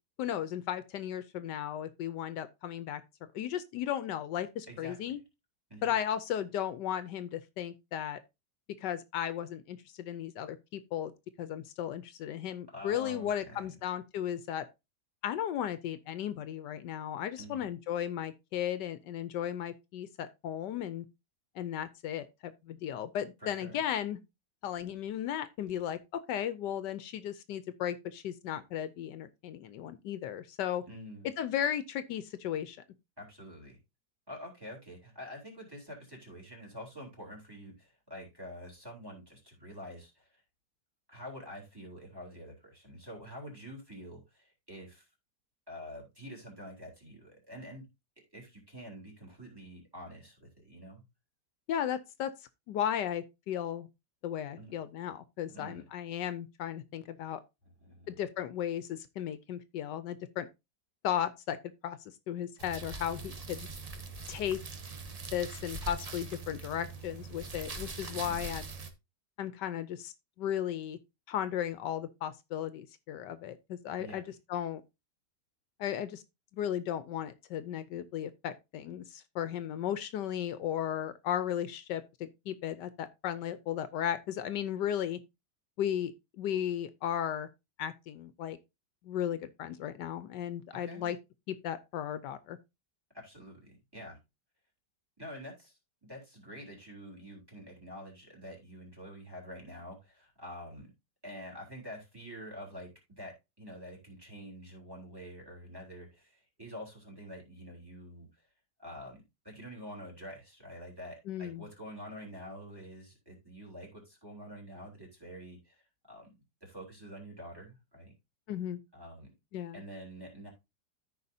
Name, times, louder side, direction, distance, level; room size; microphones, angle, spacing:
voice 1, 0.2-5.2 5.8-8.2 8.8-11.1 11.4-14.6 15.2-21.0 21.5-24.2 24.6-30.8 31.4-32.8 51.7-52.3 52.7-53.9 54.2-57.4 58.1-60.5 61.0-61.6 61.8-62.0 62.3-63.7 64.3-64.6 65.3-68.6 69.4-71.0 71.3-74.2 74.5-74.8 75.8-76.2 76.5-85.2 85.8-86.1 86.4-87.5 87.8-88.6 89.0-91.2 91.5-92.6 111.3-111.6 118.5-118.8 119.5-119.8, left 10 dB, 80° left, 1.3 m, -35 dB
voice 2, 4.7-5.0 5.7-5.9 12.7-13.7 17.4-17.7 23.4-23.8 30.8-31.3 33.2-33.8 34.3-40.4 41.1-45.1 45.7-47.8 48.3-51.0 54.6-54.7 55.5-55.9 57.6-58.2 68.1-68.4 74.0-74.2 90.7-91.1 93.1-94.2 95.2-100.9 101.2-108.4 108.8-116.3 116.6-118.1 118.9-119.3 119.7-120.5, equal, 10° right, 3.5 m, -47 dB
sound 1, 62.6-68.9, right 3 dB, 35° right, 0.6 m, -42 dB
13.5 x 5.0 x 2.7 m
omnidirectional pair, 1.9 m